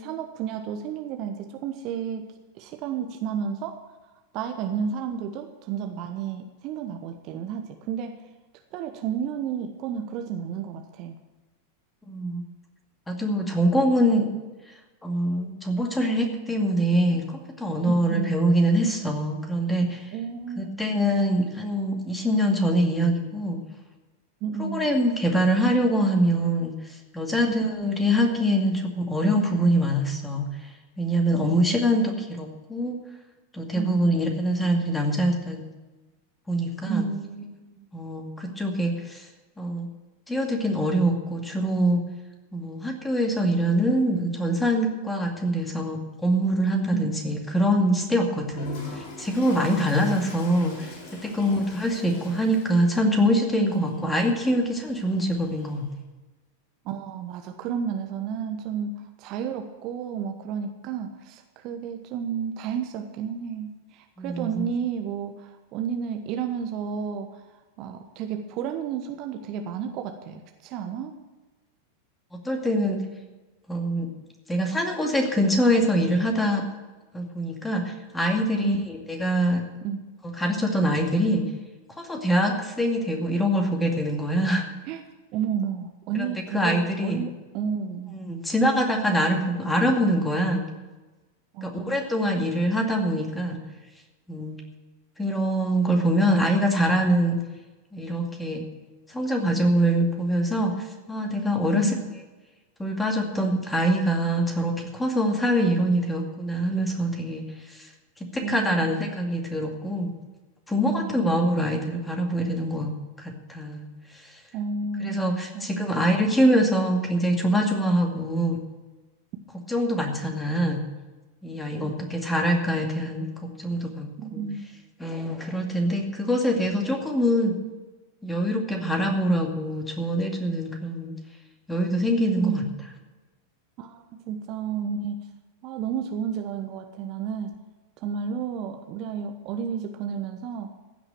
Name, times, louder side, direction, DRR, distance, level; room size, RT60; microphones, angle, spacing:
voice 1, 0.0-3.8 4.3-8.2 8.7-11.2 17.8-18.3 20.1-20.9 24.4-24.9 27.4-27.5 31.3-31.7 33.7-34.4 36.8-37.9 46.9-47.2 51.4-52.6 53.7-54.2 56.8-67.5 67.8-71.2 78.6-78.8 79.8-80.1 84.9-85.0 85.3-88.2 91.5-92.0 101.7-102.1 108.4-109.2 110.9-111.5 114.5-116.1 121.7-122.1 124.2-124.7 132.4-132.8 133.8-135.3 135.6-137.5 138.0-140.7, right 7 dB, 40° right, 6 dB, 1.0 m, -32 dB
voice 2, 12.1-12.4 13.1-14.3 15.0-20.1 20.6-23.6 24.6-30.5 31.0-33.0 33.5-35.7 36.5-37.0 37.9-39.3 39.6-39.9 40.3-42.0 42.5-50.9 51.2-55.9 64.2-64.7 72.3-73.0 73.7-74.1 74.5-76.6 77.1-79.6 80.4-81.5 82.0-84.6 86.2-87.2 88.1-90.6 91.6-93.6 94.3-94.6 95.2-97.4 97.9-98.6 99.1-100.7 101.1-101.9 102.8-107.4 107.7-107.9 108.3-110.1 110.7-112.9 113.2-113.9 115.0-118.6 119.7-120.8 121.4-124.4 125.0-127.5 128.2-131.1 131.7-132.6, equal, 10° left, 2 dB, 2.3 m, -24 dB
Toilet flush, 48.4-56.0, left 1 dB, 45° left, 2.9 m, -44 dB
15.5 x 6.1 x 9.0 m, 1.2 s
figure-of-eight pair, 90°, 0 cm